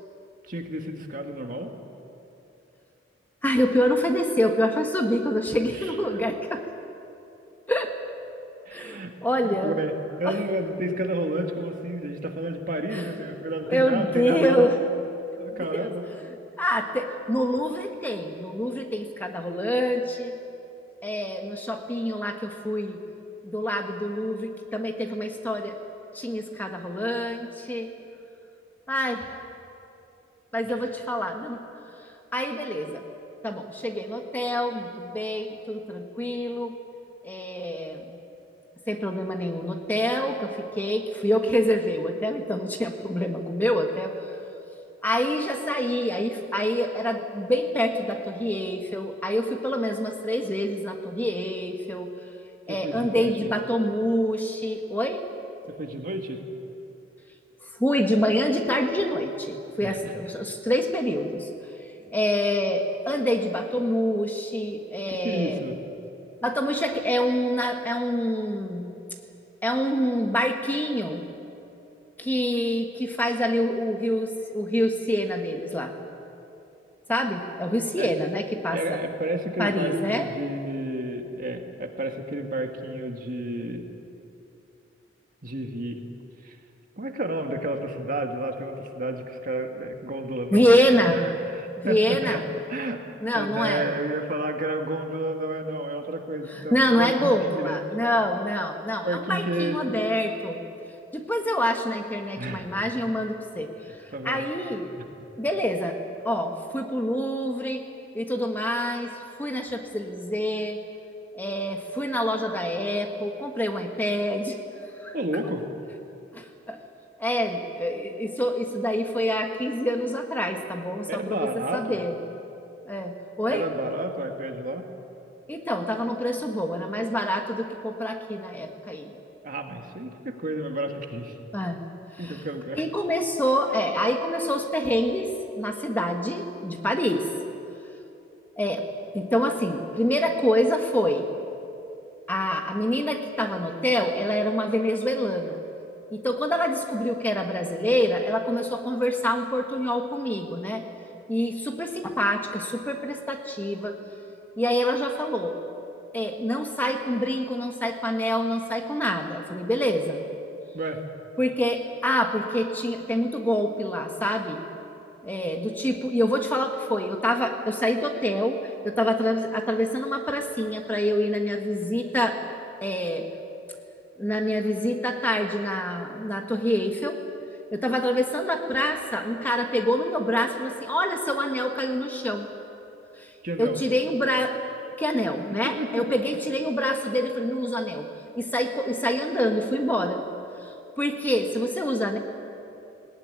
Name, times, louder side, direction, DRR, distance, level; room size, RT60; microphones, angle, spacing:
voice 1, 0.4-1.7 5.7-6.2 8.7-9.1 9.4-9.9 10.2-14.7 15.4-16.0 30.6-30.9 52.7-53.5 55.7-56.4 59.8-60.2 65.1-65.8 78.0-78.1 78.7-83.9 85.4-86.0 86.4-86.6 87.0-92.4 92.7-93.0 93.3-97.8 99.0-99.8 102.4-102.7 103.9-104.4 105.0-105.1 115.1-115.6 121.1-122.0 123.5-124.9 129.4-131.3 132.2-132.8 160.7-161.0 183.4-183.8 185.5-186.2, right 1 dB, 45° right, 4 dB, 1.8 m, -31 dB
voice 2, 3.4-6.6 7.7-7.9 8.7-9.8 10.2-10.3 12.9-13.1 13.7-14.7 15.5-15.9 16.6-20.4 21.0-23.0 23.4-25.8 26.1-27.9 28.9-29.4 30.5-31.6 32.3-33.0 33.4-36.8 37.2-38.2 38.9-44.1 45.0-52.1 52.7-55.2 57.8-61.5 62.1-65.6 66.4-68.9 69.6-71.3 72.2-75.9 77.1-79.0 79.6-80.3 90.5-91.2 91.8-92.5 93.2-93.9 96.5-100.6 101.1-103.7 104.2-104.9 105.4-106.0 106.2-107.8 108.1-109.1 109.4-110.8 111.3-114.6 115.0-115.1 115.4-115.5 116.3-116.8 117.2-121.5 121.7-122.2 122.9-123.6 125.5-129.1 131.5-131.8 132.1-132.4 132.8-135.3 135.6-137.3 138.6-138.9 139.1-141.3 142.3-145.6 146.1-150.8 151.3-154.0 154.6-155.6 156.1-160.2 161.4-164.6 165.2-172.4 172.8-173.2 174.2-177.2 177.7-182.5 183.2-183.3 183.6-184.6 185.0-188.1 188.4-190.2 190.6-192.2, equal, 10° left, 4 dB, 1.3 m, -26 dB
18.5 x 18.0 x 9.8 m, 2.8 s
head